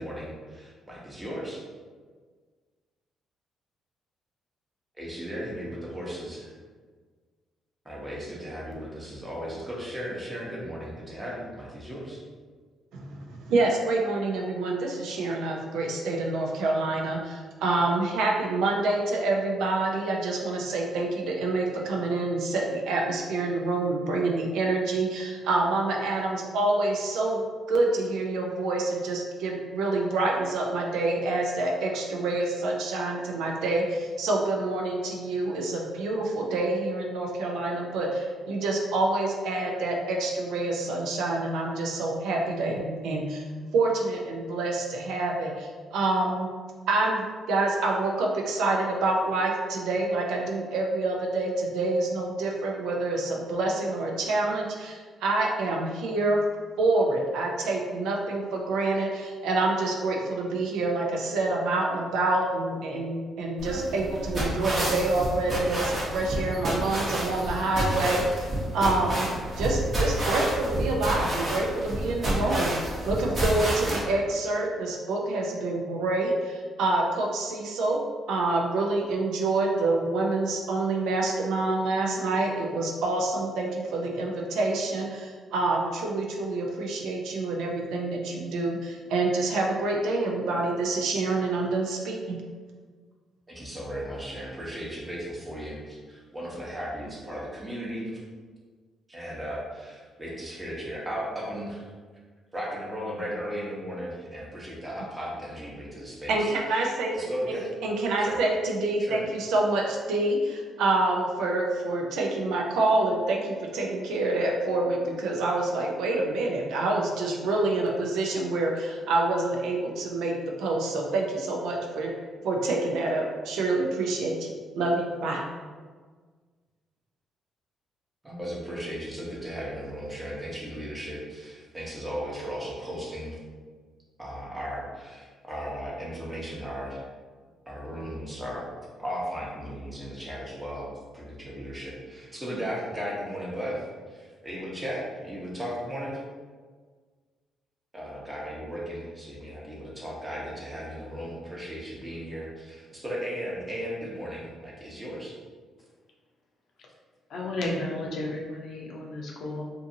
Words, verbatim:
Morning. Mike is yours. Ace, you there? You with the horses. My way, it's good to have you with us as always. Let's go to Sharon. Sharon, good morning. Good to have you. Mike is yours. Yes, great morning, everyone. This is Sharon of the great state of North Carolina. Um, happy Monday to everybody. I just want to say thank you to M A for coming in and setting the atmosphere in the room and bringing the energy. Uh, Mama Adams, always so good to hear your voice. It just give really brightens up my day, adds that extra ray of sunshine to my day. So good morning to you. It's a beautiful day here in North Carolina, but you just always add that extra ray of sunshine, and I'm just so happy to and fortunate and blessed to have it. Um, I'm guys, I woke up excited about life today, like I do every other day. Today is no different, whether it's a blessing or a challenge. I am here for it. I take nothing for granted, and I'm just grateful to be here. Like I said, I'm out and about and and and just able to enjoy the day already, get some fresh air in my lungs. I'm on the highway. Um, just just grateful to be alive and grateful to be in the moment. Looking forward to the excerpt. This book has been great. Uh, Coach Cecil, uh, really enjoyed the Women's Only Mastermind last night. It was awesome. Thank you for the invitation. Um, truly, truly appreciate you and everything that you do. And just have a great day, everybody. This is Sharon, and I'm done speaking. Thank you so very much, Sharon. Appreciate you. Grateful for you. Wonderful to have you as part of the community. And uh, great to hear that you're out, up and rocking and rolling bright and early in the morning, and appreciate the uh, positive energy you bring to the And space. can I say, Let's go to and, and can I Sure. say to Dee, Sure. thank you so much, Dee, um, for for taking my call, and thank you for taking care of that for me, because I was like, wait a minute, I was just really in a position where I wasn't able to make the post. So thank you so much for for taking that up. Surely appreciate you. Love you. Bye. I always appreciate you. So good to have you in the room, Sharon. Thanks for your leadership. Thanks as always for also posting uh, our our uh, information, our our rooms, our offline communities in the chat as well. Appreciate your leadership. Let's go to Guy. Guy, good morning, bud. Are you able to chat? Are you able to talk? Good morning. Uh, Guy, are you working? So you may not be able to talk. Guy, good to have you in the room. Appreciate you being here. Let's go to A M. A M, good morning. Mike is yours. I want to acknowledge everybody on this call.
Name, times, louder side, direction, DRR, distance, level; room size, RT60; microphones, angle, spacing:
voice 1, 0.0-1.6 5.0-6.5 7.8-12.2 93.5-98.2 99.1-101.9 102.5-106.5 107.1-107.7 108.2-108.4 109.0-109.2 128.2-133.4 134.2-137.0 137.7-138.7 139.0-146.2 147.9-155.4, equal, 15° right, -4 dB, 0.8 m, -36 dB
voice 2, 12.9-43.4 43.7-46.5 46.9-56.4 56.8-68.5 68.7-69.3 69.6-78.0 78.3-92.4 106.3-107.1 107.5-120.3 120.6-122.1 122.4-124.5 124.8-125.4, right 2 dB, 85° right, 0 dB, 0.4 m, -27 dB
sound 1, 63.6-74.0, right 1 dB, 45° right, 0.9 m, -29 dB
voice 3, 157.3-159.6, left 2 dB, 70° left, -2 dB, 0.6 m, -33 dB
2.6 x 2.5 x 2.6 m, 1.5 s
cardioid pair, 90°, 0 cm